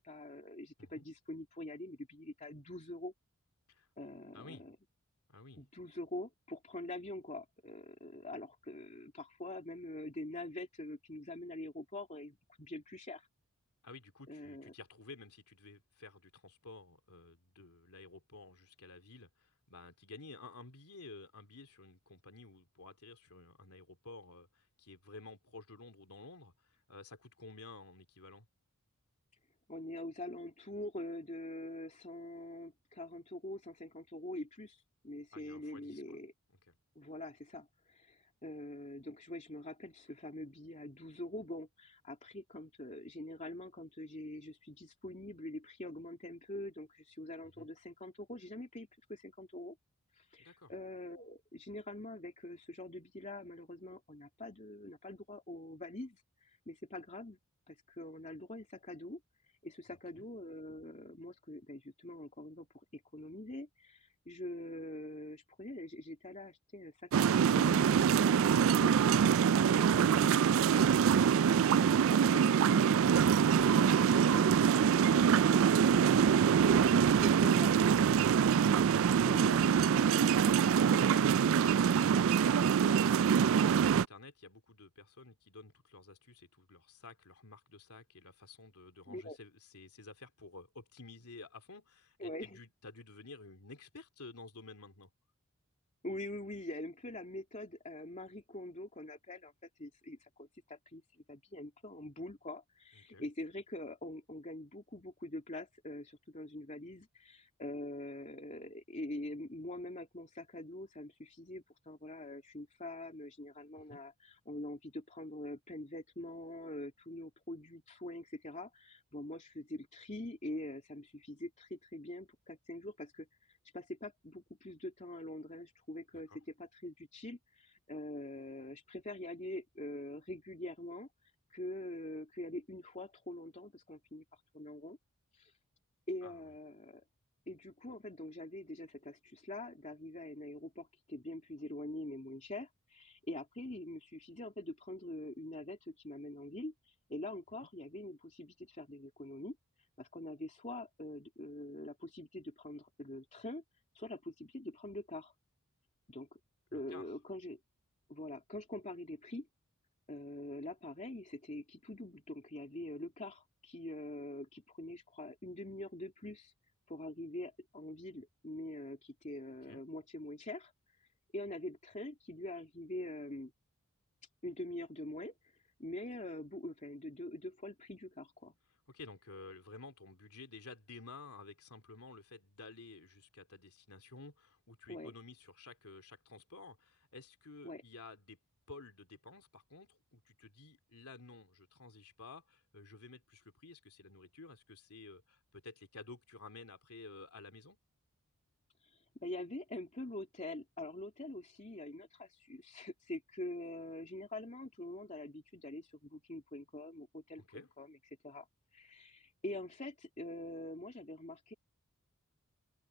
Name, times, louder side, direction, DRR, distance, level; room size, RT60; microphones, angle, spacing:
voice 1, 0.0-3.1 4.0-4.8 5.6-13.3 14.3-14.7 29.7-36.3 36.9-49.8 50.1-57.4 57.7-59.2 59.6-72.8 73.5-80.4 82.8-83.0 89.1-89.4 92.2-92.6 96.0-131.1 131.5-135.0 135.3-135.5 136.1-137.0 137.5-149.6 150.0-153.6 153.9-155.3 156.1-156.4 156.7-157.6 158.1-159.5 160.1-166.5 166.9-170.7 171.3-173.5 174.4-175.5 175.8-178.5 184.9-185.1 187.6-187.8 198.8-208.0 208.2-208.5 208.7-211.5, left 1 dB, 35° left, 2.9 m, -45 dB
voice 2, 4.3-4.6 5.3-5.6 13.8-26.5 26.9-28.5 35.3-36.2 36.7-36.8 47.6-47.7 50.4-50.7 60.2-60.3 69.8-70.1 80.6-95.1 102.9-103.3 113.8-114.0 126.1-126.4 136.2-136.4 156.7-157.1 169.7-169.8 178.9-188.4 188.7-197.8 207.4-207.7, left 3 dB, 85° left, 2.5 m, -52 dB
sound 1, 67.1-84.1, right 7 dB, 60° right, 0.3 m, -25 dB
open air
head